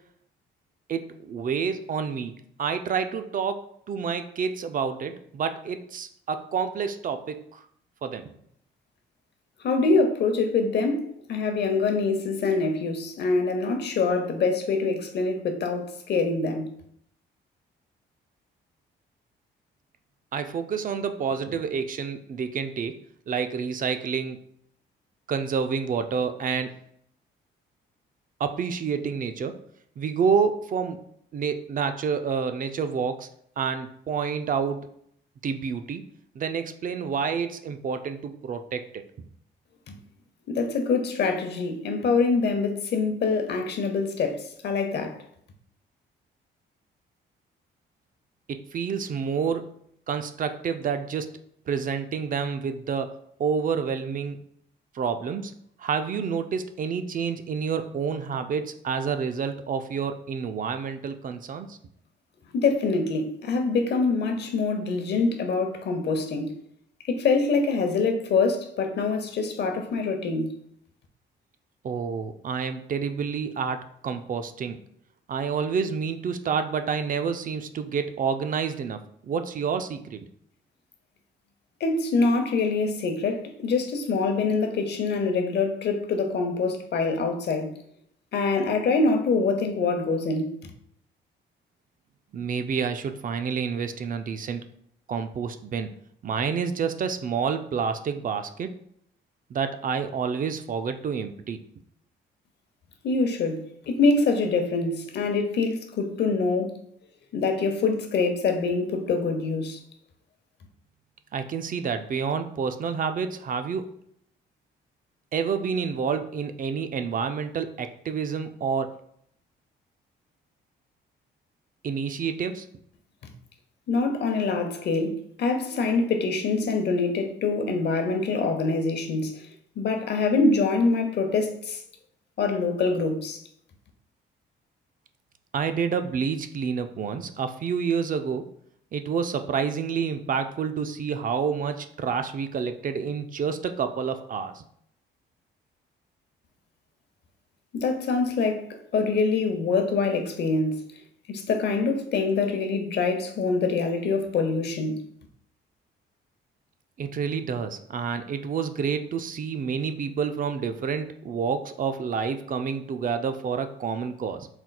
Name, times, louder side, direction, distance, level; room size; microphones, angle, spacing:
voice 1, 0.9-7.7 8.0-8.3 20.3-23.0 23.3-24.4 25.3-26.7 28.4-29.6 30.0-31.0 31.3-33.3 33.6-34.9 35.4-36.0 36.4-39.3 48.5-49.7 50.1-51.4 51.7-54.4 54.9-55.5 55.8-61.8 71.8-74.8 75.3-80.2 92.3-94.6 95.1-95.9 96.2-98.7 99.5-101.6 111.3-113.8 115.3-118.9 121.8-122.7 135.5-138.5 138.9-144.6 157.0-164.5, right 6 dB, 45° right, 0.4 m, -29 dB
voice 2, 9.6-16.7 39.9-40.0 40.5-45.2 62.5-66.5 67.1-70.5 81.8-87.7 88.3-90.7 103.0-106.8 107.3-109.8 123.9-129.5 129.8-131.8 132.4-133.4 147.7-150.8 151.3-155.0, left 4 dB, 60° left, 0.7 m, -25 dB
4.3 x 3.8 x 2.2 m
cardioid pair, 90°, 20 cm